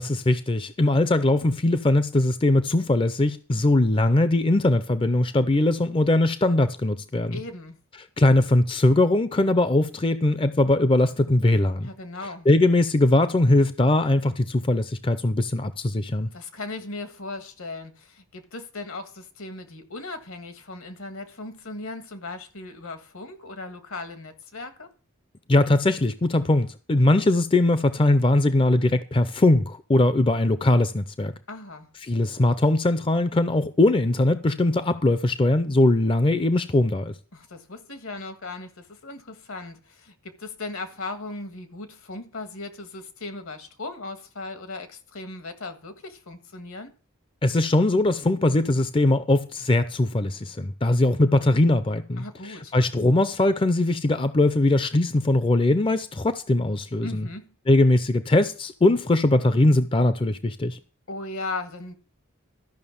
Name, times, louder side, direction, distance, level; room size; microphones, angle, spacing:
voice 1, 0.0-7.4 8.2-11.9 12.5-16.3 25.5-31.3 32.0-37.1 47.4-57.3 57.7-60.8, left 2 dB, 25° left, 0.5 m, -21 dB
voice 2, 7.3-7.8 11.8-12.5 16.3-24.9 31.5-31.9 37.3-46.9 52.2-52.7 57.0-57.5 61.1-61.9, left 3 dB, 70° left, 1.7 m, -37 dB
13.0 x 5.9 x 7.1 m
head